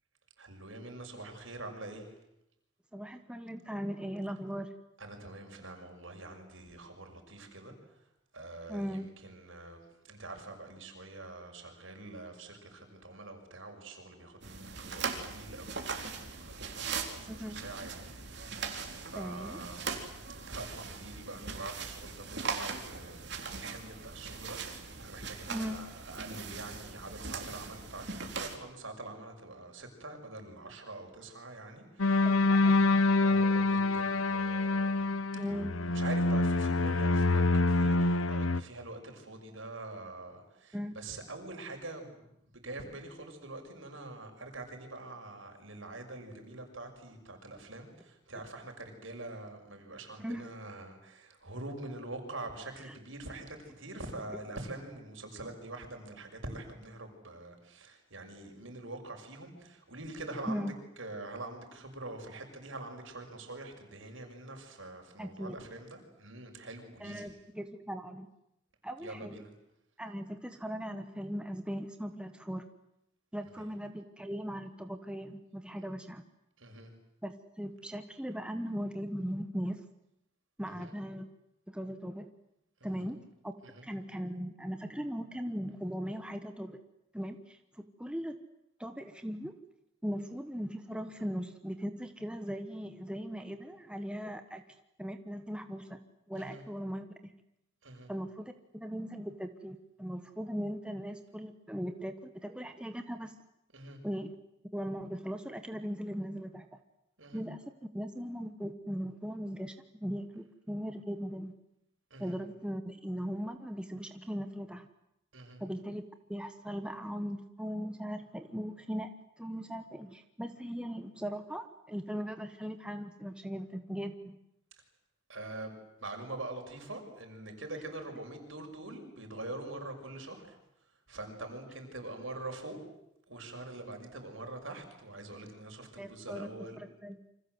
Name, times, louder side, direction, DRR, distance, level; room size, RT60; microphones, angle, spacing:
voice 1, 0.4-2.1 5.0-7.7 8.3-19.9 20.5-32.8 33.2-35.5 35.8-42.3 42.5-60.6 61.0-67.3 69.0-69.5 73.4-73.7 76.6-76.9 80.7-80.9 82.8-83.1 83.6-83.9 96.4-96.6 97.8-98.1 103.7-104.0 107.2-107.4 112.1-112.4 115.3-115.6 125.3-130.6 131.1-132.8 133.3-136.8, right 2 dB, 70° right, 4 dB, 6.2 m, -45 dB
voice 2, 2.9-4.7 8.7-9.1 17.3-17.6 19.1-19.6 25.5-25.8 32.2-33.0 35.4-35.8 40.7-41.0 50.2-50.4 52.9-53.0 60.4-60.7 65.2-65.5 67.0-68.3 68.8-69.4 70.0-72.6 73.3-76.2 77.2-79.8 80.6-81.3 81.7-82.3 82.8-83.2 83.4-83.5 83.8-86.8 87.1-88.4 88.8-89.5 90.0-94.6 95.0-96.0 96.3-97.3 98.1-98.5 98.8-103.3 104.0-104.3 104.7-106.8 107.3-109.7 110.0-111.5 112.2-114.9 115.6-116.0 116.3-119.1 119.4-124.4 136.0-136.5 136.8-137.2, equal, 5° right, 6 dB, 1.2 m, -39 dB
sound 1, 14.4-28.6, right 5 dB, 55° right, 3.6 m, -40 dB
sound 2, 32.0-38.6, left 2 dB, 80° left, 1.0 m, -26 dB
29.0 x 25.5 x 7.9 m, 0.81 s
head